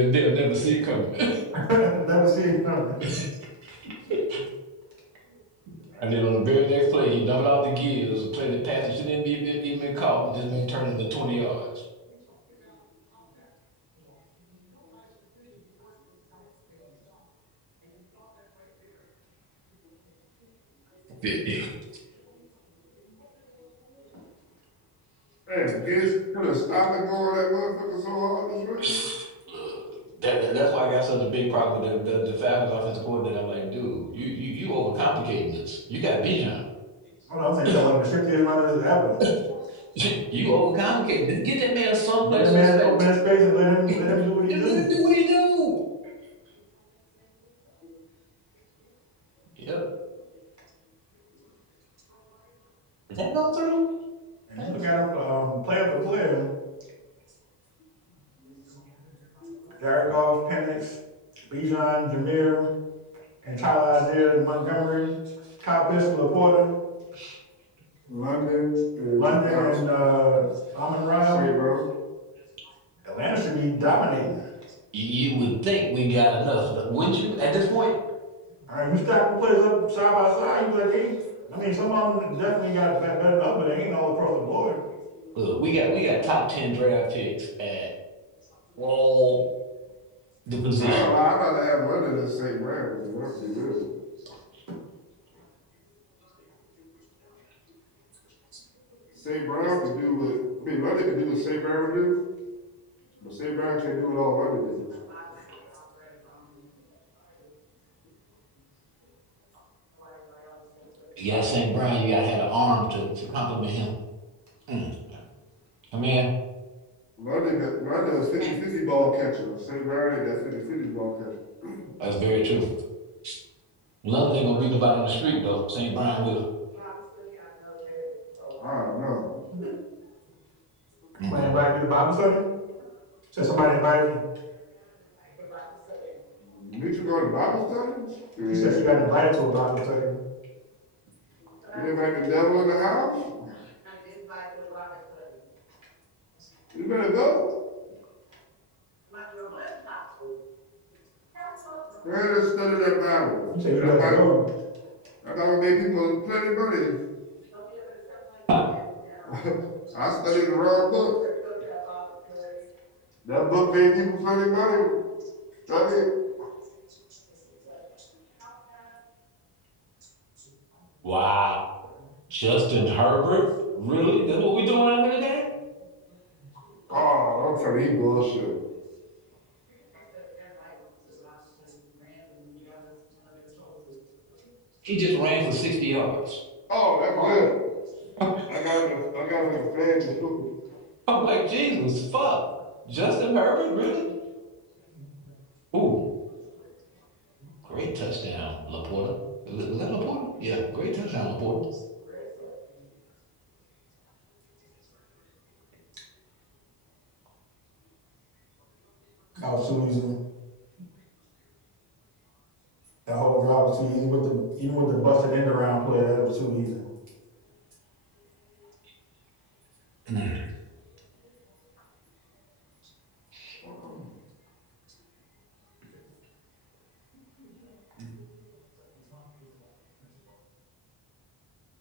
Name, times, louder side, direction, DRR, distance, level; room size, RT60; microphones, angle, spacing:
voice 1, 0.0-1.4 3.0-3.3 3.6-3.8 4.1-4.5 5.7-11.9 21.2-21.7 28.8-29.9 30.2-36.6 37.6-37.9 39.2-39.3 39.7-43.0 44.5-46.1 49.7-49.8 53.1-53.8 54.6-54.7 67.1-67.4 74.9-78.0 85.3-87.9 88.8-89.5 90.5-91.1 111.2-113.9 114.7-115.2 115.9-116.3 118.4-118.5 122.0-122.7 123.2-123.4 124.0-126.4 131.2-131.5 146.4-146.5 158.5-158.7 160.3-160.4 171.0-171.6 172.3-173.5 173.7-175.4 184.8-186.4 188.2-188.8 191.1-192.4 192.8-194.0 195.7-196.0 197.6-199.1 199.5-201.8 220.1-220.5 223.3-223.6 228.0-228.1, right 1 dB, 75° right, -2 dB, 0.8 m, -24 dB
voice 2, 1.5-2.9 10.1-10.2 15.8-15.9 37.3-39.2 42.2-44.8 54.5-56.5 59.6-61.0 61.5-62.7 63.4-65.2 65.6-66.7 69.2-71.5 73.0-74.5 78.7-81.1 81.5-84.8 105.1-106.6 110.0-110.6 111.0-111.1 119.8-120.0 120.3-120.4 121.8-121.9 124.5-124.6 126.0-126.3 126.7-128.1 128.4-128.5 129.5-129.7 131.3-132.4 133.3-134.2 135.5-136.1 138.5-140.2 141.6-141.9 143.8-145.2 149.1-150.3 151.3-152.2 153.6-154.4 157.5-157.8 158.1-158.4 159.1-159.4 161.4-162.5 167.6-167.8 168.4-168.9 180.1-180.8 181.2-181.4 182.1-182.8 183.3-183.9 187.2-187.4 189.4-189.5 194.9-195.1 201.3-201.4 202.0-202.5 209.3-210.2 213.1-216.9 227.4-227.5, equal, 40° right, -6 dB, 1.0 m, -24 dB
voice 3, 25.5-29.0 32.1-32.2 34.2-34.3 47.9-48.0 58.4-58.6 59.4-59.5 68.1-69.7 71.3-71.9 85.2-85.3 90.8-93.8 99.2-102.2 103.2-104.9 105.3-105.4 117.2-121.3 121.6-121.9 128.6-129.3 136.4-138.1 138.4-139.0 141.7-143.7 146.7-147.4 152.0-154.3 155.2-157.0 159.2-159.5 159.9-161.1 163.2-165.0 165.7-166.1 166.4-166.5 176.9-178.6 186.7-187.5 188.5-190.3 223.6-224.1, equal, 25° left, -8 dB, 0.9 m, -25 dB
2.8 x 2.2 x 3.0 m, 1.2 s
cardioid pair, 160°, 44 cm